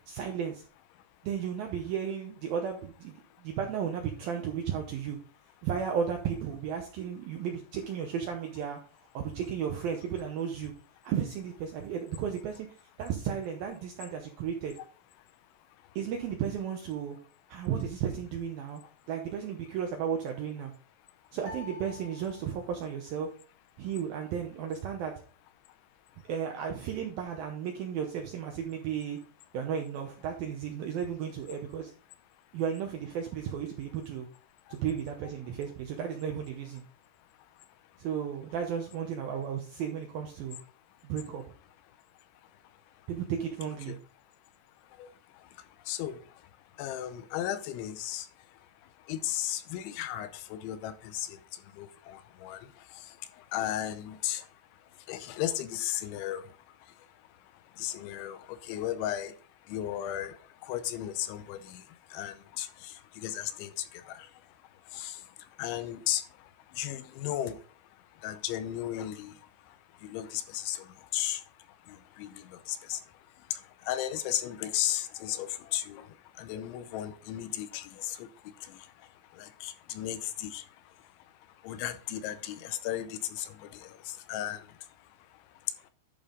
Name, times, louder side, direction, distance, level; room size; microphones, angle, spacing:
voice 1, 0.1-0.6 1.2-5.2 5.6-8.8 9.1-10.7 11.0-12.7 13.0-14.8 16.0-17.2 17.5-18.8 19.1-20.7 21.3-23.3 23.8-25.1 26.2-29.2 29.5-31.9 32.5-34.3 34.7-36.8 38.0-40.6 41.0-41.4 43.1-44.0, right 8 dB, 80° right, 2.1 m, -34 dB
sound 1, 21.4-22.9, left 4 dB, 60° left, 5.6 m, -47 dB
voice 2, 46.8-48.3 49.1-51.4 51.8-52.6 53.5-54.4 55.1-56.4 57.8-58.4 58.7-59.3 59.7-60.4 60.7-61.8 62.1-62.9 63.2-63.7 64.1-64.2 64.9-65.2 65.6-66.2 66.8-67.6 68.2-69.3 70.0-70.9 71.1-71.4 72.2-72.3 72.7-73.0 73.9-76.1 76.4-78.3 79.4-80.6 81.6-83.5 84.1-84.6, left 12 dB, 85° left, 3.1 m, -34 dB
11.0 x 5.4 x 3.8 m
omnidirectional pair, 5.4 m